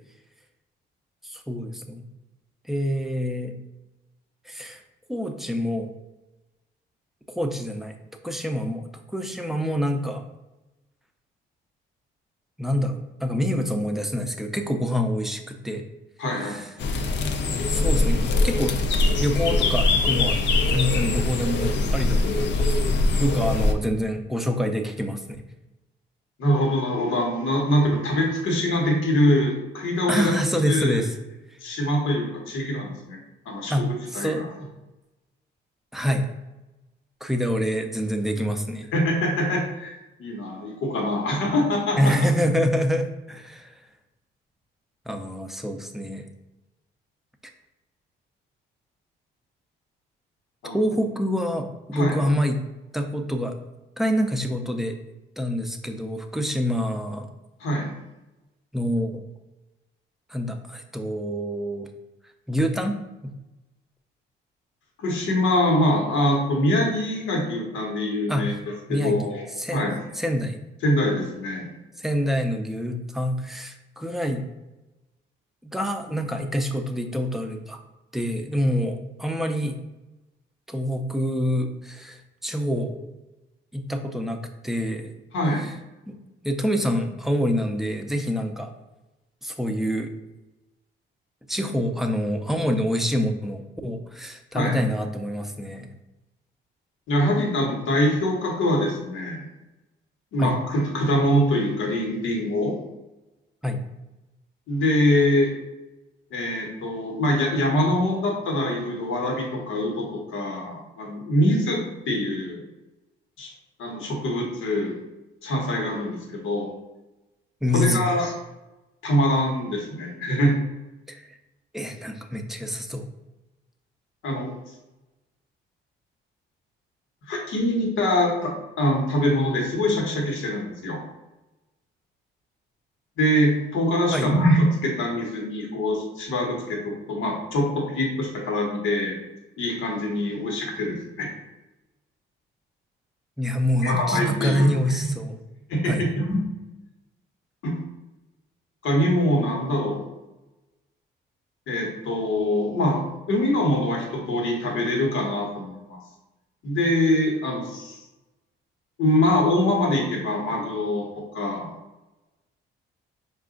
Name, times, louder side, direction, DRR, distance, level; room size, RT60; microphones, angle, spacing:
voice 1, 1.2-2.1 2.7-3.6 4.5-4.8 5.1-5.9 7.3-7.9 8.2-8.8 9.1-10.2 12.6-15.8 16.4-16.7 17.7-18.8 19.2-20.4 20.7-22.8 23.2-25.4 30.1-31.1 33.7-34.4 35.9-36.3 37.2-38.9 42.0-43.7 45.1-46.2 50.7-52.6 52.9-53.6 54.0-55.0 55.4-57.3 58.7-59.2 60.3-61.9 62.5-63.0 63.2-63.3 68.3-68.5 68.9-69.3 69.6-69.9 70.2-70.6 72.0-74.5 75.6-77.8 78.1-79.8 80.7-83.1 83.7-85.1 85.6-85.7 86.1-86.2 86.4-88.7 89.4-90.1 91.5-95.9 100.4-100.5 103.6-103.8 117.6-118.0 121.1-121.4 121.7-123.1 134.1-134.3 143.4-145.4 145.8-146.0, equal, ahead, 5 dB, 0.5 m, -26 dB
voice 2, 16.2-16.6 26.4-30.3 30.6-31.0 31.6-33.2 33.5-33.9 34.1-34.5 38.9-39.9 40.2-42.1 50.6-50.8 51.9-52.1 57.6-57.9 65.0-68.5 68.9-69.4 69.7-69.9 70.8-71.7 85.3-85.6 94.5-94.8 97.1-99.4 100.3-102.7 104.7-105.5 106.3-112.6 113.4-113.5 113.8-115.0 115.4-116.7 117.7-118.3 119.0-120.5 124.2-124.5 127.3-131.0 133.2-139.2 139.6-141.3 143.8-144.9 145.7-146.4 147.6-147.8 148.8-150.0 151.7-153.0 153.3-156.0 156.6-158.0 159.0-161.7, left 1 dB, 90° left, 0 dB, 1.2 m, -24 dB
sound 1, 16.8-23.7, left 2 dB, 60° left, 0.5 m, -22 dB
4.7 x 2.4 x 3.8 m, 1.0 s
cardioid pair, 90°, 20 cm